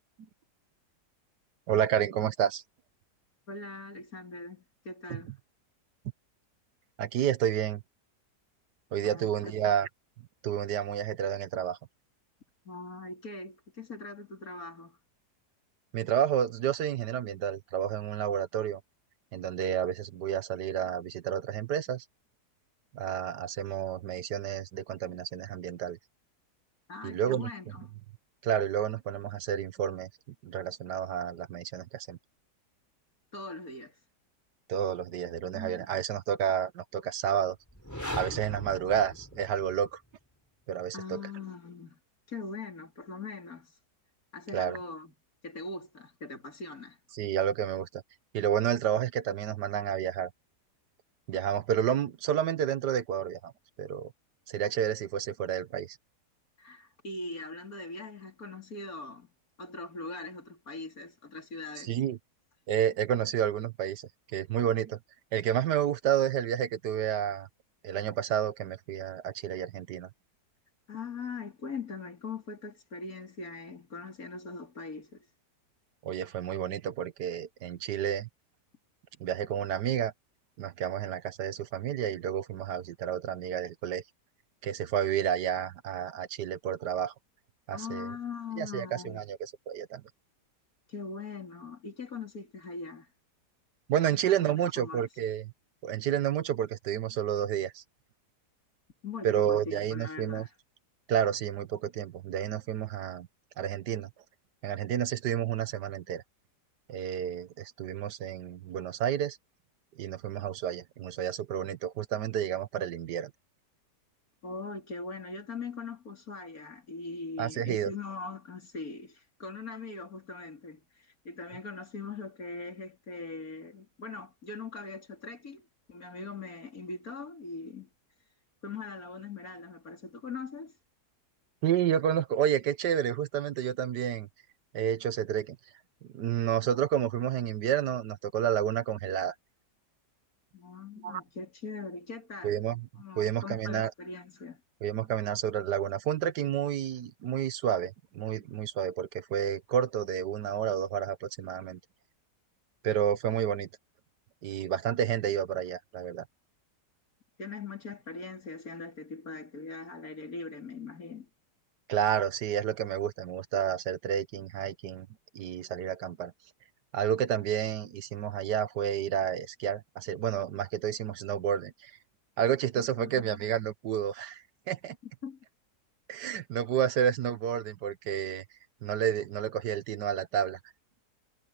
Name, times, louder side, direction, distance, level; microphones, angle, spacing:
voice 1, 1.7-2.6 7.0-7.8 8.9-9.9 10.4-11.8 15.9-18.8 19.3-22.0 22.9-26.0 27.0-27.5 28.4-30.1 30.4-32.2 34.7-37.6 38.2-40.0 40.7-41.2 44.5-44.8 47.1-48.0 48.3-50.3 51.3-53.5 53.8-54.1 54.5-56.0 61.8-62.2 62.7-65.0 65.3-67.5 67.8-70.1 76.0-78.3 79.2-80.1 80.6-84.0 84.6-87.1 87.7-88.1 88.6-90.0 93.9-95.5 95.8-97.8 99.2-100.5 101.1-103.3 103.6-104.1 104.6-106.2 106.9-109.4 110.0-113.3 117.4-117.9 131.6-134.3 134.7-135.6 136.1-139.3 141.0-141.2 142.4-142.9 143.2-143.9 144.8-151.8 152.8-153.7 154.4-156.2 161.9-165.1 165.3-166.3 166.9-171.9 172.4-175.0 176.1-178.4 178.8-180.6, right 9 dB, 80° right, 1.5 m, -30 dB
voice 2, 3.5-5.4 9.1-9.5 12.7-15.0 26.9-27.9 33.3-33.9 40.9-42.0 42.3-43.7 44.3-45.1 45.4-47.0 56.6-59.3 59.6-62.0 70.9-75.3 87.7-89.2 90.9-93.1 94.0-95.0 99.0-100.5 114.4-127.9 128.6-130.7 140.5-142.6 143.0-144.6 157.4-161.3 172.8-173.4 175.2-175.4, left 3 dB, 55° left, 3.9 m, -41 dB
sound 1, 37.7-39.8, left 1 dB, 10° left, 4.1 m, -39 dB
omnidirectional pair, 1.8 m